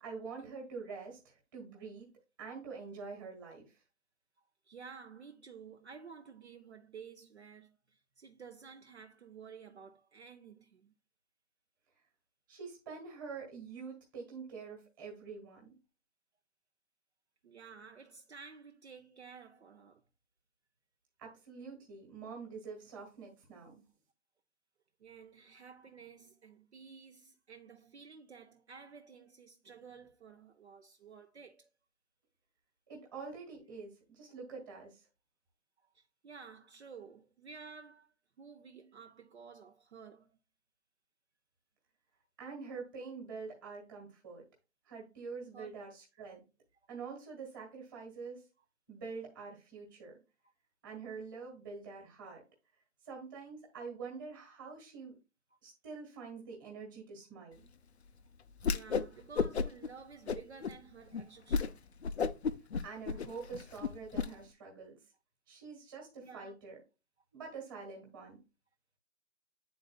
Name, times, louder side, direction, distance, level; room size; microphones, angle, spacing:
voice 1, 0.0-2.1 2.4-3.6 12.5-15.7 21.2-23.8 32.9-35.0 42.4-44.4 44.8-46.4 46.9-48.4 48.9-50.1 50.8-52.4 53.1-55.1 55.6-57.7 62.8-65.0 65.5-66.8 67.3-68.4, right 5 dB, 15° right, 1.5 m, -46 dB
voice 2, 4.6-10.9 17.4-20.0 25.0-31.7 35.9-40.4 45.5-45.8 48.6-48.7 58.6-61.9 64.2-64.3 66.2-66.6, right 5 dB, 55° right, 0.7 m, -53 dB
Whoosh swoosh swish, 58.6-59.1 59.3-59.9 60.3-60.7 61.1-61.2 61.5-61.7 62.0-64.3, left 5 dB, 50° left, 0.5 m, -32 dB
10.5 x 3.9 x 2.3 m
hypercardioid pair, 175°, 41 cm